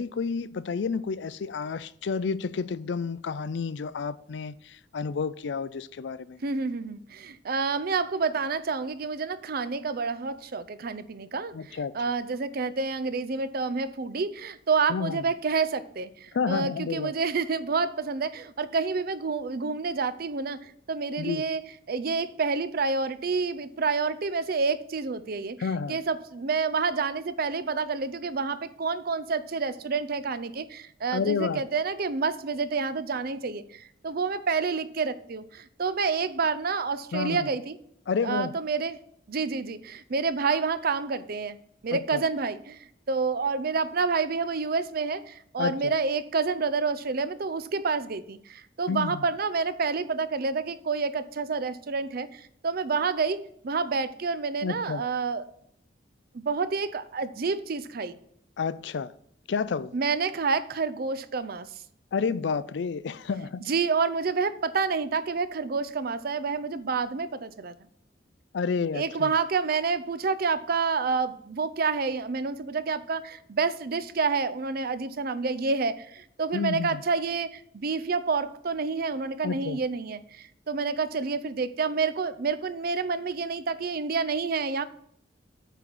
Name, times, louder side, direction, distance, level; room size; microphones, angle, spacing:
voice 1, 0.0-6.4 11.5-11.9 14.9-15.2 16.3-17.1 21.2-21.4 25.6-26.0 31.1-31.6 37.1-37.5 38.1-38.5 41.9-42.2 45.6-45.9 48.9-49.2 54.6-55.0 58.6-59.1 59.5-59.9 62.1-63.6 68.5-69.3 76.5-77.0 79.4-79.8, left 5 dB, 70° left, 0.4 m, -30 dB
voice 2, 6.4-37.8 38.2-39.0 39.3-41.6 41.8-55.5 56.3-58.1 59.9-61.7 63.7-67.7 68.9-84.9, right 4 dB, 55° right, 0.5 m, -28 dB
9.0 x 4.1 x 6.0 m
head